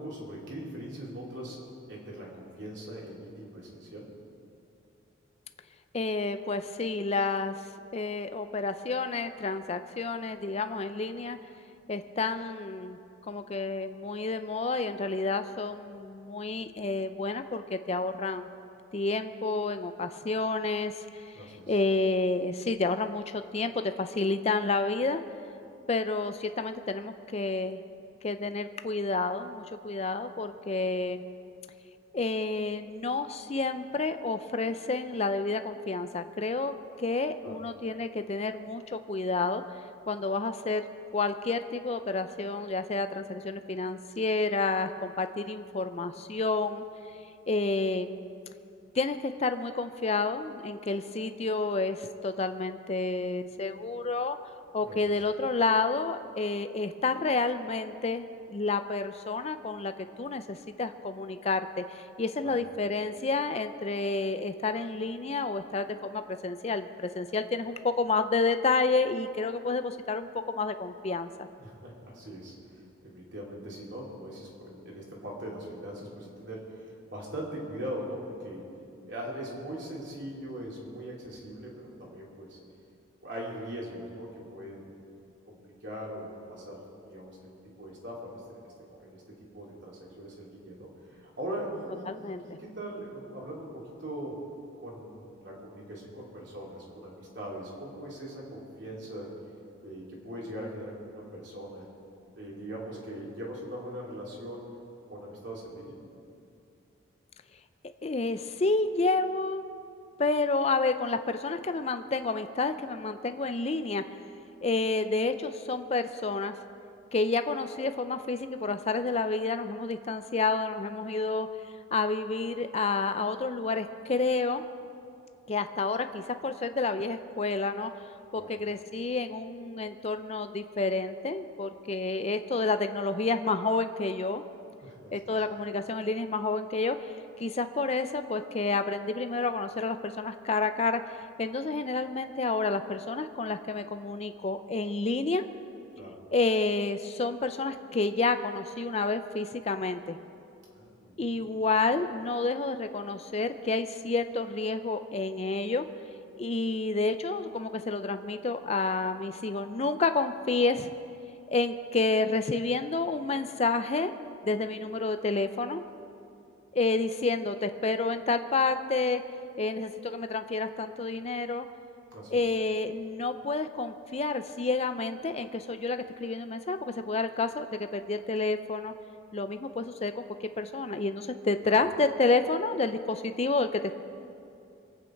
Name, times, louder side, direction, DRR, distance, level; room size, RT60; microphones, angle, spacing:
voice 1, 0.0-1.6 1.9-4.1 21.3-21.8 37.4-37.6 54.8-55.1 62.4-62.6 71.6-78.7 79.0-82.6 83.2-84.9 85.5-89.2 89.5-94.4 94.8-99.3 99.8-101.9 102.3-104.6 105.1-106.0 128.3-128.6 134.8-135.4 146.0-146.2 150.7-151.6 172.1-172.4 181.6-181.8, right 1 dB, 60° right, -4 dB, 3.2 m, -41 dB
voice 2, 5.9-7.5 7.9-11.4 11.9-13.0 13.3-18.5 18.9-21.3 21.7-25.2 25.9-27.8 28.2-31.2 32.1-39.6 40.1-40.8 41.1-46.8 47.5-48.2 49.0-54.4 54.7-59.9 60.2-71.5 92.1-92.4 108.0-109.6 110.2-114.0 114.6-116.5 117.1-121.5 121.9-124.6 125.5-127.9 128.3-134.4 135.1-137.0 137.4-141.0 141.4-145.4 146.3-150.2 151.2-155.9 156.4-160.9 161.5-164.1 164.4-165.8 166.7-169.2 169.6-171.7 172.3-178.9 179.3-180.2 180.6-183.9, left 3 dB, 30° left, 10 dB, 0.4 m, -29 dB
23.0 x 8.7 x 4.6 m, 2.6 s
head